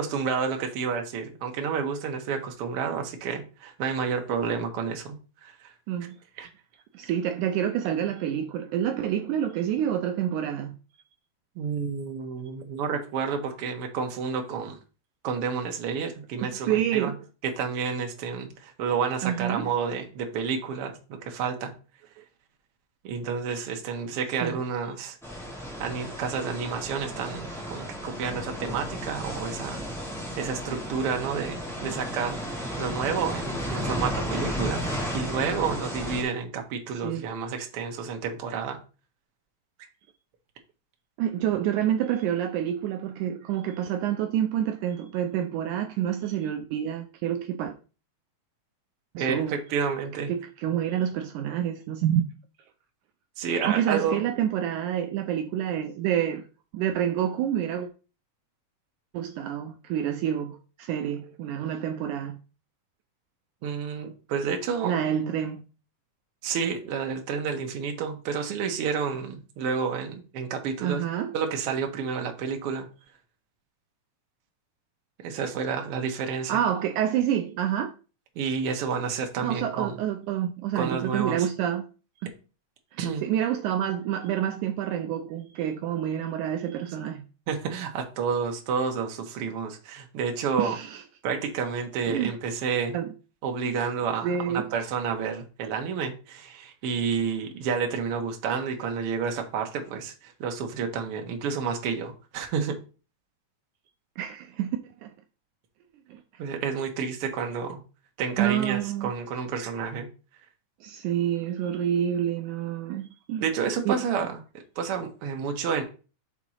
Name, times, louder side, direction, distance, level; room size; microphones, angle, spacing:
voice 1, 0.0-5.7 6.4-6.5 11.5-14.8 15.2-17.1 17.4-21.7 23.0-25.2 25.8-29.8 30.4-34.8 35.1-38.8 49.2-50.3 53.4-54.2 63.6-64.9 66.4-71.0 71.3-72.9 75.2-76.6 78.3-79.9 80.7-81.4 83.0-83.3 87.5-90.7 91.2-93.0 93.4-102.8 106.4-107.8 108.2-110.1 113.4-114.4 114.7-115.8, right 6 dB, 60° right, 1.7 m, -30 dB
voice 2, 5.9-6.2 6.9-10.8 16.4-17.2 19.2-19.7 22.2-22.3 24.4-24.6 36.9-37.2 41.2-47.8 49.1-49.6 50.3-52.2 53.7-56.5 56.7-57.9 59.1-62.4 64.8-65.6 70.8-71.4 76.5-77.9 79.4-81.8 82.2-82.3 82.9-87.2 90.6-91.0 92.1-92.3 92.9-93.1 94.2-94.7 104.2-105.1 106.1-106.2 108.4-109.1 110.8-113.4 113.9-114.0, right 10 dB, 80° right, 1.9 m, -28 dB
sound 1, 25.2-36.2, equal, ahead, 1.2 m, -33 dB
6.0 x 3.7 x 5.5 m
omnidirectional pair, 3.7 m